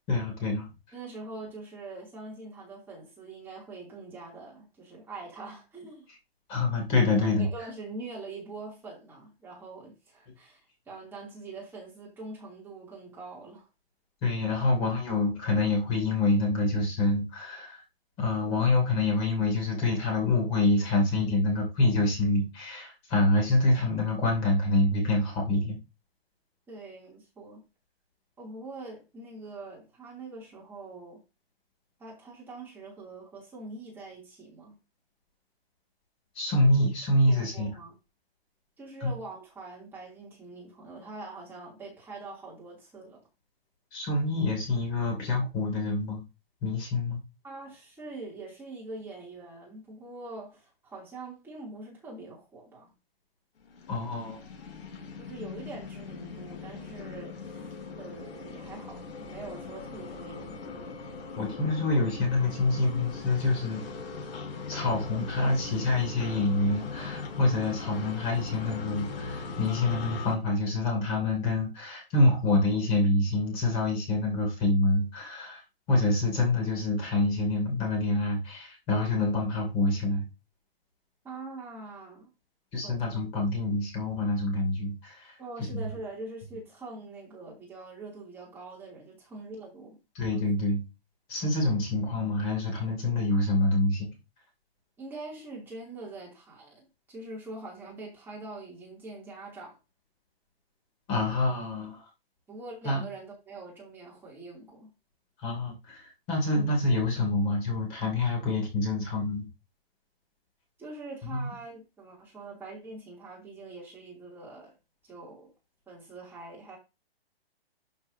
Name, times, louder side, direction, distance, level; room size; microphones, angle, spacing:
voice 1, 0.1-0.7 6.5-7.5 14.2-17.8 18.2-25.8 36.3-37.8 39.0-39.1 43.9-46.2 46.6-47.2 53.9-54.4 61.4-63.8 64.7-75.6 75.9-80.3 82.7-85.4 85.7-85.8 90.1-90.8 91.3-94.1 101.1-102.0 102.8-103.0 105.4-109.5 111.3-111.5, left 2 dB, 20° left, 2.6 m, -26 dB
voice 2, 0.9-6.1 7.1-10.6 10.9-13.7 26.7-27.6 28.4-31.2 32.0-34.7 37.3-37.9 38.8-43.2 47.4-52.9 55.2-57.7 58.0-60.7 81.2-82.3 82.8-83.2 85.4-90.0 95.0-99.8 102.5-104.9 110.8-114.8 115.0-115.5 115.9-116.8, right 3 dB, 5° right, 2.7 m, -44 dB
sound 1, 53.6-70.4, left 4 dB, 75° left, 5.8 m, -40 dB
12.0 x 6.3 x 2.7 m
hypercardioid pair, 170°, 31 cm